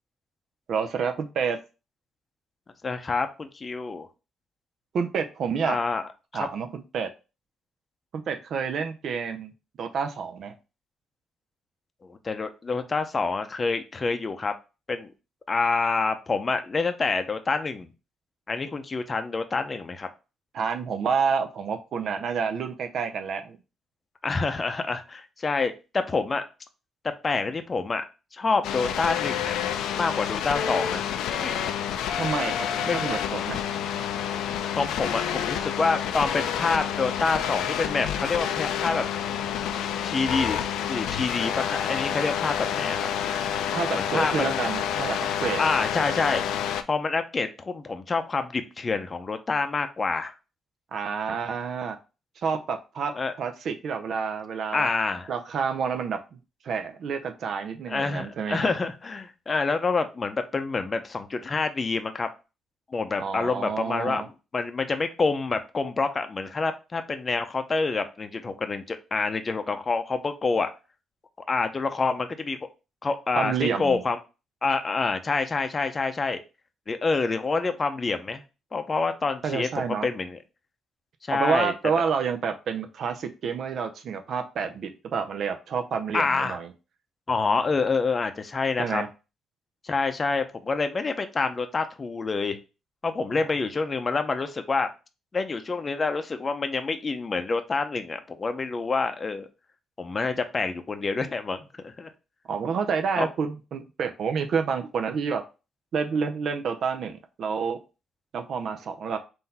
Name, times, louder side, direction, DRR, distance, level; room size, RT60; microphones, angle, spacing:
voice 1, 0.7-1.6 4.9-5.8 6.3-7.1 8.3-9.5 9.8-10.5 20.5-23.6 32.2-33.6 43.7-45.6 50.9-52.0 52.4-53.1 53.4-54.9 55.3-56.4 56.6-58.7 63.2-64.3 73.4-74.0 79.4-80.1 81.3-86.7 88.8-89.1 102.5-105.4 105.9-107.8 108.3-109.2, right 6 dB, 65° right, 6 dB, 0.5 m, -29 dB
voice 2, 2.8-4.1 5.6-6.0 6.3-6.5 12.0-14.5 14.9-15.1 15.5-17.9 18.5-20.1 24.2-26.4 27.2-28.0 28.3-29.5 30.0-31.0 31.4-31.6 32.8-33.0 34.7-39.0 40.0-43.1 43.9-44.6 45.6-46.5 46.9-50.3 53.1-53.3 54.7-55.3 57.9-62.3 62.9-64.2 64.5-70.7 71.5-72.6 73.0-74.2 74.6-76.4 76.9-78.4 78.7-80.4 81.2-81.7 86.1-86.6 87.3-89.0 89.8-92.6 93.0-94.9 95.3-99.5 100.0-102.1 103.2-103.3, left 4 dB, 30° left, 8 dB, 0.6 m, -27 dB
sound 1, 28.6-46.8, left 9 dB, 85° left, 0.4 m, -28 dB
3.8 x 2.7 x 4.1 m, 0.30 s
cardioid pair, 90°, 0 cm